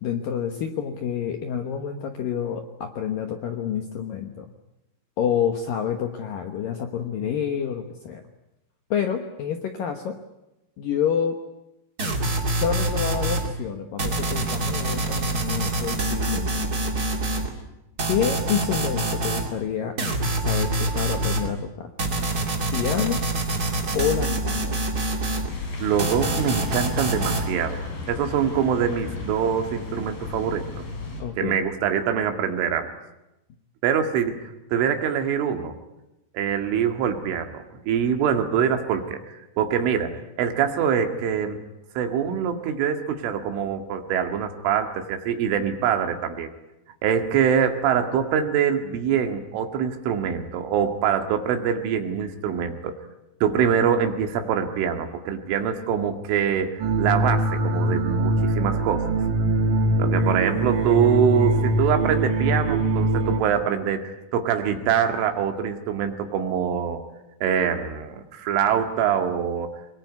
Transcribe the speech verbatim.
dentro de sí, como que en algún momento ha querido aprender a tocar algún instrumento o sabe tocar algo, ya sea por un video o lo que sea. Pero en este caso, yo solamente me he dado dos opciones para ver qué ¿qué instrumento te gustaría saber tocar o aprender a tocar? ¿Piano o la guitarra? Los dos me encantan demasiado. Esos son como de mis dos instrumentos favoritos, okay, que me gustaría también aprender ambos. Pero si tuviera que elegir uno, elijo el piano. Y bueno, tú dirás por qué. Porque mira, el caso es que según lo que yo he escuchado como de algunas partes y así, y de mi padre también, es que para tú aprender bien otro instrumento o para tú aprender bien un instrumento, tú primero empiezas por el piano, porque el piano es como que la base como de muchísimas cosas. Porque por ejemplo, tú, si tú aprendes piano, entonces tú puedes aprender a tocar guitarra o otro instrumento como eh, flauta o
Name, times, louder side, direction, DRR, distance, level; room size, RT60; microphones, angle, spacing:
voice 1, 0.0-4.5 5.2-8.2 8.9-10.2 10.8-11.4 12.6-16.6 18.1-20.0 20.4-21.9 22.7-23.2 23.9-24.8 31.2-31.6, left 8 dB, 75° left, 5 dB, 2.0 m, -28 dB
sound 1, 12.0-13.5 14.0-17.5 18.0-19.5 20.0-21.5 22.0-25.5 26.0-27.5, right 2 dB, 30° right, 1.7 m, -26 dB
sound 2, 25.5-31.2, left 3 dB, 45° left, 5.9 m, -34 dB
voice 2, 25.8-30.6 31.4-32.9 33.8-35.8 36.3-39.2 39.6-41.6 42.0-46.5 47.0-53.0 53.4-59.1 60.0-67.0 67.4-69.7, right 8 dB, 70° right, 5 dB, 4.4 m, -24 dB
sound 3, 56.8-63.4, right 1 dB, 55° right, 2.4 m, -22 dB
22.5 x 22.0 x 9.6 m, 0.94 s
omnidirectional pair, 5.9 m